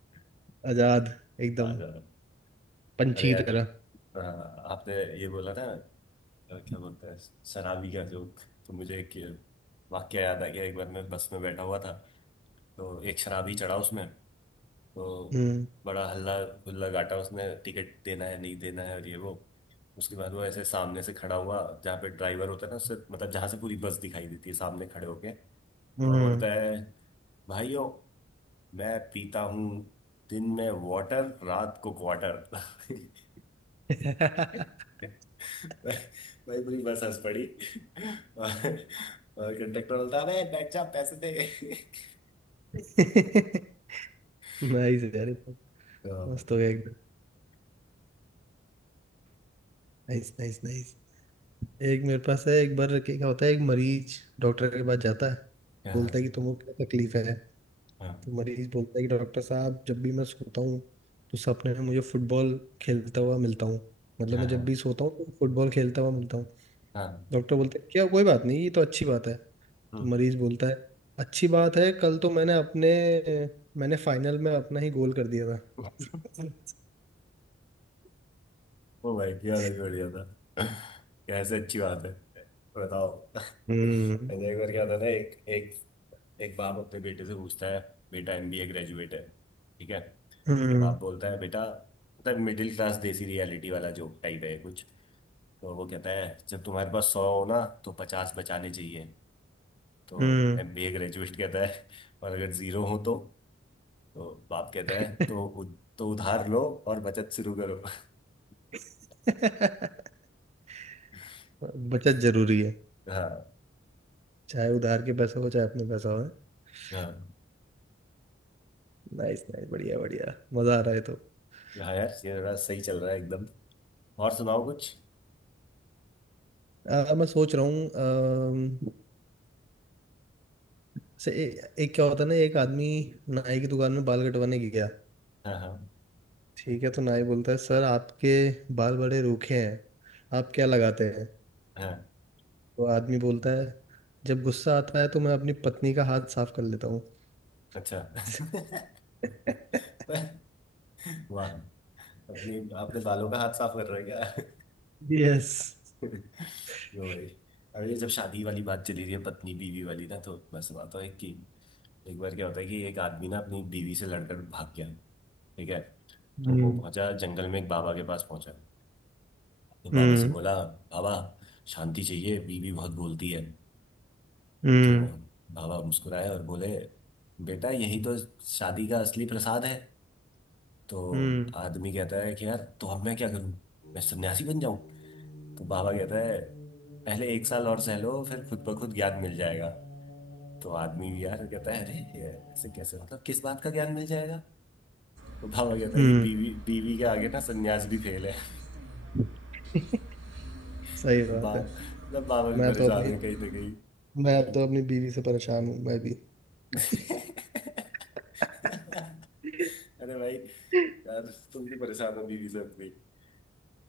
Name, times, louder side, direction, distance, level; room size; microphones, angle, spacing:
voice 1, 0.6-1.8 3.0-3.7 6.7-6.8 15.3-15.7 26.0-26.4 34.0-34.6 43.0-43.4 43.9-44.1 44.6-45.4 46.3-46.9 50.1-50.8 51.8-55.4 55.9-56.6 56.9-57.4 58.3-60.8 61.3-63.8 64.2-65.1 65.4-66.5 67.3-69.4 70.0-70.8 71.3-73.5 73.7-75.6 76.4-76.5 79.6-79.7 83.7-84.3 90.5-91.0 100.2-100.6 104.9-105.0 109.3-109.9 110.7-111.0 111.6-112.7 114.5-116.3 116.7-117.0 119.1-121.2 121.5-121.8 126.8-128.9 131.2-134.9 136.7-139.8 140.3-141.3 142.8-143.7 144.2-147.0 148.3-148.4 149.2-149.8 151.4-151.5 152.3-152.5 155.0-155.7 156.7-157.2 166.4-166.8 169.9-170.4 174.6-175.1 181.1-181.5 195.9-196.3 199.1-199.3 199.7-199.8 201.0-201.6 202.5-203.1 204.1-206.2 206.8-206.9 209.4-209.7 210.7-210.9, right 2 dB, 35° right, 0.7 m, -26 dB
voice 2, 1.6-2.0 3.2-3.6 4.1-5.8 6.5-9.4 9.9-12.0 12.8-14.1 15.0-15.4 15.8-19.4 20.0-25.4 26.1-26.9 27.5-28.0 28.7-29.9 30.3-33.1 35.0-35.1 35.4-42.1 42.7-42.9 44.4-44.8 46.0-46.5 55.8-56.2 58.0-58.3 64.3-64.8 66.9-67.3 69.9-70.1 75.8-76.2 79.0-81.0 81.3-82.5 82.7-83.5 83.8-85.8 86.4-89.3 89.8-90.1 90.8-91.9 92.2-94.8 95.6-99.1 100.1-103.3 104.1-108.0 111.1-111.5 113.1-113.5 116.9-117.3 121.7-123.5 124.2-125.0 135.4-135.9 141.8-142.1 147.7-148.9 149.7-150.4 151.0-151.7 152.0-154.5 156.0-157.3 157.7-161.5 162.1-165.0 165.6-166.2 166.5-168.6 169.8-173.6 174.9-175.2 175.5-176.9 177.4-179.8 180.9-183.6 183.9-185.1 185.6-186.5 187.1-189.8 190.6-194.5 195.4-198.6 200.8-203.8 206.7-207.9 208.3-209.3 209.6-210.7 211.1-213.0, left 3 dB, 25° left, 0.6 m, -33 dB
sound 1, 183.8-192.9, left 1 dB, 55° left, 1.7 m, -47 dB
sound 2, 195.2-203.7, right 1 dB, 80° right, 4.0 m, -43 dB
17.5 x 15.5 x 3.5 m
head